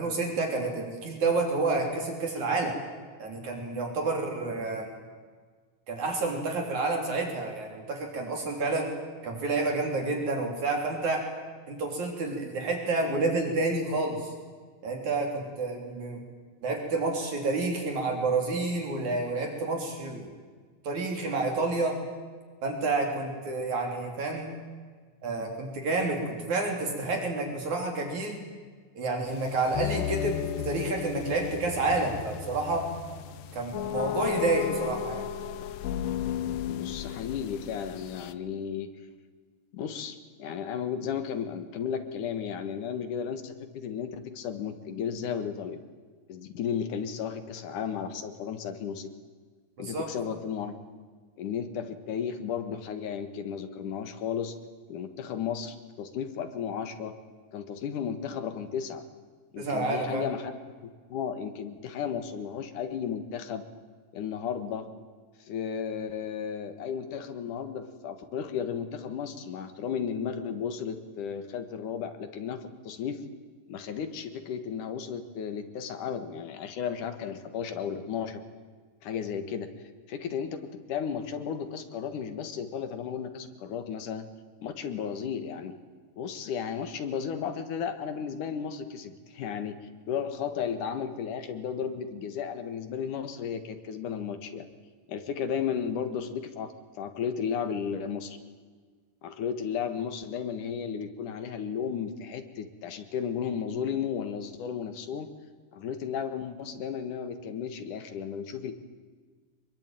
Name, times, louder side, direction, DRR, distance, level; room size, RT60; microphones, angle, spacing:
voice 1, 0.0-2.8 3.2-4.9 5.9-8.9 9.2-11.3 11.7-14.3 14.8-16.2 16.6-20.3 20.8-22.0 22.6-24.5 25.2-28.4 29.0-32.9 33.5-35.3 49.8-50.1 59.6-60.3, right 3 dB, 60° right, 2 dB, 4.6 m, -29 dB
sound 1, 29.3-38.3, left 10 dB, 90° left, 2.7 m, -34 dB
voice 2, 36.7-39.0 39.7-45.8 46.3-49.1 49.8-50.7 51.4-54.6 54.9-57.1 57.5-59.0 59.5-60.5 60.8-63.6 64.1-64.8 65.5-73.2 73.7-78.4 79.0-79.7 80.1-80.6 80.9-84.3 84.6-85.7 86.2-89.8 90.1-94.6 95.1-96.7 97.0-98.4 99.2-105.3 105.7-108.7, left 7 dB, 70° left, 8 dB, 3.1 m, -34 dB
25.5 x 22.5 x 9.1 m, 1.5 s
omnidirectional pair, 3.8 m